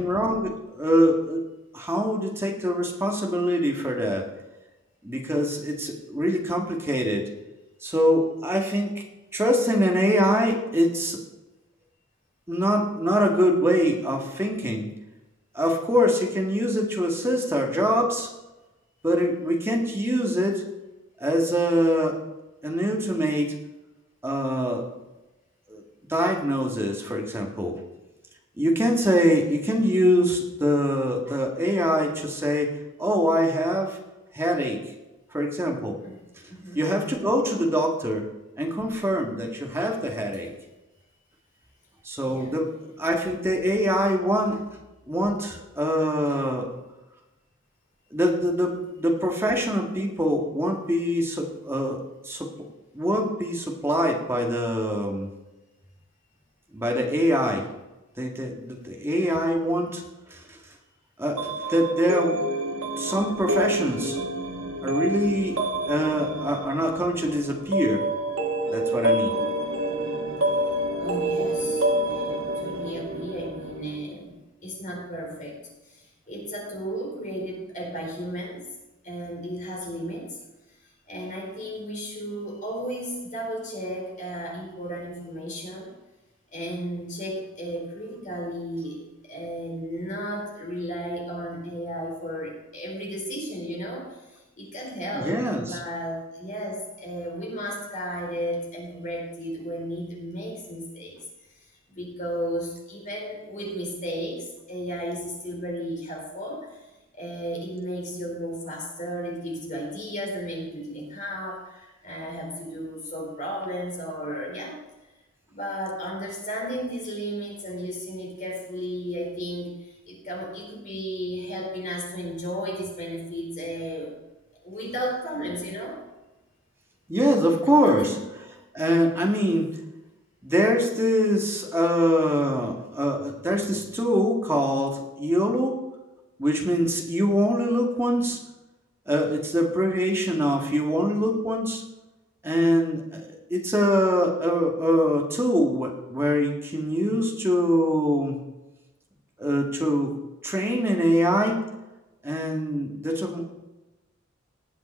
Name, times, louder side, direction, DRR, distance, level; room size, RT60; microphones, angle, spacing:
voice 1, 0.0-1.4 1.7-4.2 5.0-7.2 7.8-8.9 9.3-11.2 12.5-14.9 15.6-18.3 19.0-20.6 21.2-22.2 22.6-23.5 24.2-24.9 25.7-25.8 26.1-27.8 28.6-32.7 33.0-34.0 34.3-34.8 35.3-36.0 36.8-38.2 38.6-40.5 42.0-42.7 43.0-44.6 45.1-46.7 48.1-52.5 52.9-55.3 56.7-57.7 58.2-60.0 60.3-60.6 61.2-62.4 63.0-64.2 64.8-65.6 65.9-68.0 68.7-69.3 95.1-95.8 127.1-128.0 128.7-129.7 130.4-135.8 136.4-138.4 139.1-141.8 142.4-148.4 149.4-150.2 150.4-151.6 152.2-153.5, equal, 10° right, 1 dB, 1.8 m, -24 dB
voice 2, 36.5-36.9 42.2-42.6 70.5-70.7 71.0-74.3 74.6-78.7 79.0-80.4 81.1-85.9 86.5-101.2 101.9-106.8 107.1-114.8 115.5-124.1 124.6-126.0 127.6-128.3 129.2-129.3, equal, 40° left, -2 dB, 4.5 m, -34 dB
sound 1, 61.4-74.0, right 1 dB, 85° right, 1.7 m, -28 dB
19.0 x 7.8 x 4.3 m, 1.0 s
head